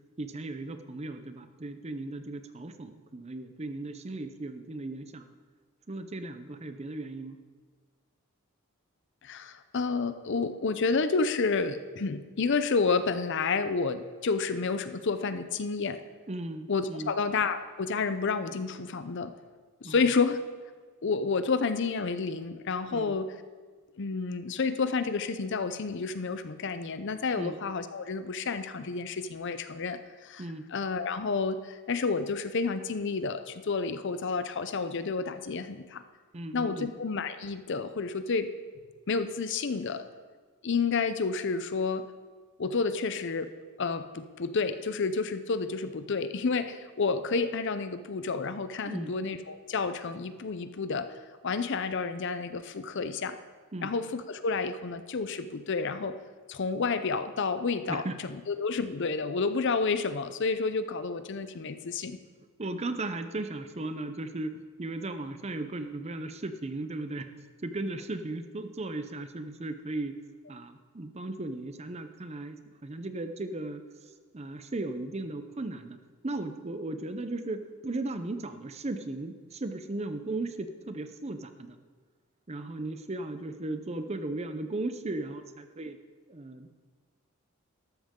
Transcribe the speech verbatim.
以前有一个朋友，对吧？对对您的这个嘲讽，可能也对您的心理是有一定的影响。除了这两个，还有别的原因吗？呃，我我觉得就是一个是我本来我就是没有什么做饭的经验，嗯我从小到嗯大，我家人不让我进厨房的，所以说我我做饭经验为零，然嗯后嗯，所以做饭这个事情在我心里就是没有什么概念。那再有的话，嗯好像我真的不擅长这件事情，我也承认。嗯呃，然后但是我就是非常尽力的去做了以后遭到嘲笑，我觉得对我打击也很大。那我最不嗯嗯满意的，或者说最没有自信的，应该就是说我做的确实，呃，不不对，就是就是做的就是不对。因为我可以按照那个步骤，然后看很多那嗯种教程，一步一步的完全按照人家的那个复刻一下，然后嗯复刻出来以后呢，就是不对，然后从外表到味道，整个都是不对的，我都不知道为什么，所以说就搞得我真的挺没自信。我刚才还正想说呢，就是因为在网上有各种各样的视频，对不对？就跟着视频做做一下，是不是可以啊、嗯帮助你一下？那看来好像这个这个呃是有一定的困难的。那我我我觉得就是不知道你找的视频是不是那种工序特别复杂的，然后您需要就是做各种各样的工序，然后才可以呃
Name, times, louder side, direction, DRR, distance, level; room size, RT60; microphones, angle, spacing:
voice 1, 0.2-5.3 5.9-7.4 16.3-17.2 19.8-20.1 22.9-23.2 27.4-27.6 30.4-30.7 36.3-36.9 48.8-49.1 53.7-53.9 57.9-58.2 62.6-67.3 67.6-70.1 70.5-76.0 76.2-81.8 82.5-86.0 86.3-86.7, right 2 dB, 30° right, 9 dB, 0.6 m, -36 dB
voice 2, 9.2-16.0 16.7-19.3 19.8-20.4 21.0-23.3 24.0-30.4 30.7-36.0 36.5-38.5 39.1-40.0 40.6-42.1 42.6-43.5 43.8-51.1 51.4-53.4 53.8-56.1 56.5-62.2, left 4 dB, 55° left, 11 dB, 0.6 m, -30 dB
12.5 x 12.5 x 3.7 m, 1.5 s
head